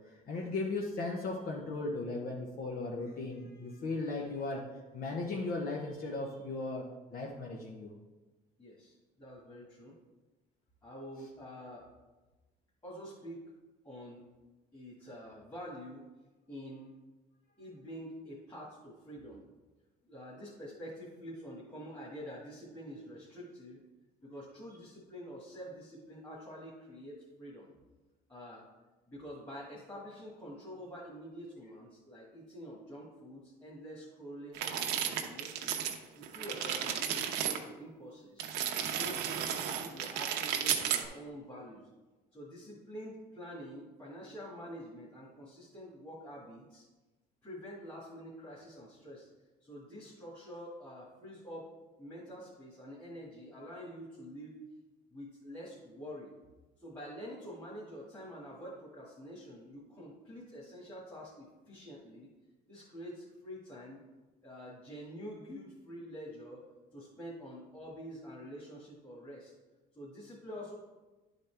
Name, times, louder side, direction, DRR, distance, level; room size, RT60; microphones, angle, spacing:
voice 1, 0.0-4.6 4.9-6.8 7.1-7.9 34.7-34.8, left 3 dB, 60° left, -1 dB, 0.9 m, -37 dB
voice 2, 8.6-9.9 10.8-11.8 12.8-13.5 13.8-14.2 14.7-16.0 16.5-16.9 17.6-19.4 20.0-23.8 24.2-27.7 28.3-28.7 29.1-35.8 36.2-38.5 38.8-41.8 42.3-46.8 47.4-49.3 49.6-51.7 52.0-54.6 55.1-56.3 56.8-62.3 62.7-64.0 64.4-66.6 66.9-69.5 69.9-70.7, equal, 20° left, -7 dB, 1.9 m, -47 dB
sound 1, 34.5-36.0 36.2-37.6 38.4-41.1, right 9 dB, 85° right, 0.7 m, -33 dB
10.5 x 4.1 x 3.4 m, 1.2 s
cardioid pair, 110°, 17 cm